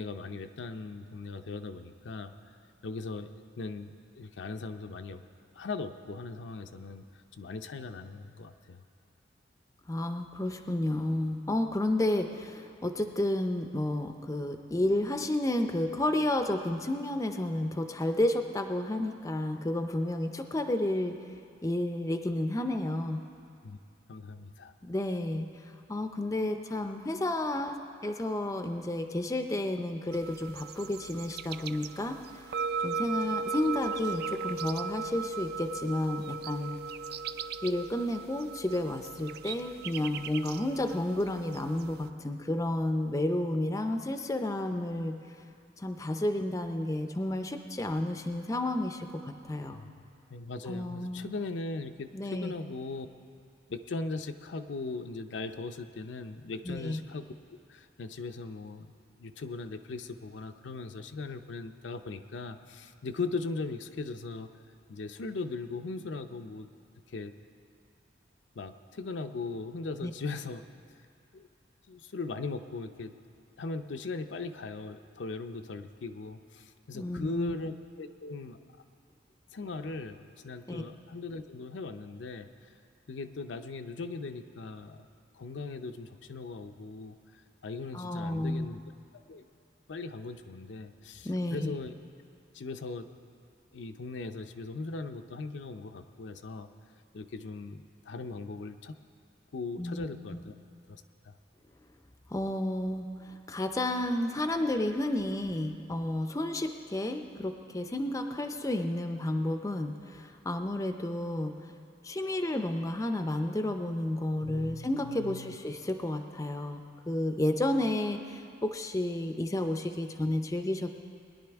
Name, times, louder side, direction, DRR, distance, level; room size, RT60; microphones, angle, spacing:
voice 1, 0.0-2.3 2.8-3.3 3.6-5.2 5.5-8.8 23.6-23.8 24.1-24.7 49.7-49.9 50.3-53.1 53.7-57.3 57.7-58.9 59.2-64.5 64.9-66.7 67.1-67.3 68.5-70.6 71.3-71.5 71.9-73.1 73.6-78.6 79.5-82.7 83.1-85.1 85.3-88.8 89.3-89.4 89.9-91.9 92.5-93.1 93.7-96.7 97.1-98.9 99.5-100.5 100.9-101.3 114.4-115.6, left 3 dB, 70° left, 8 dB, 0.5 m, -39 dB
voice 2, 9.9-21.3 21.6-23.2 24.8-25.5 25.9-32.5 32.8-36.8 37.6-45.2 45.8-49.8 50.7-51.3 52.1-52.5 56.7-57.0 70.0-70.1 76.9-77.6 80.7-80.8 87.9-88.7 91.2-91.7 99.8-100.4 102.3-111.7 112.0-120.9, left 1 dB, 15° left, 6 dB, 0.4 m, -31 dB
sound 1, 30.1-42.1, right 5 dB, 55° right, 0.4 m, -37 dB
20.5 x 10.5 x 3.5 m, 2.4 s
head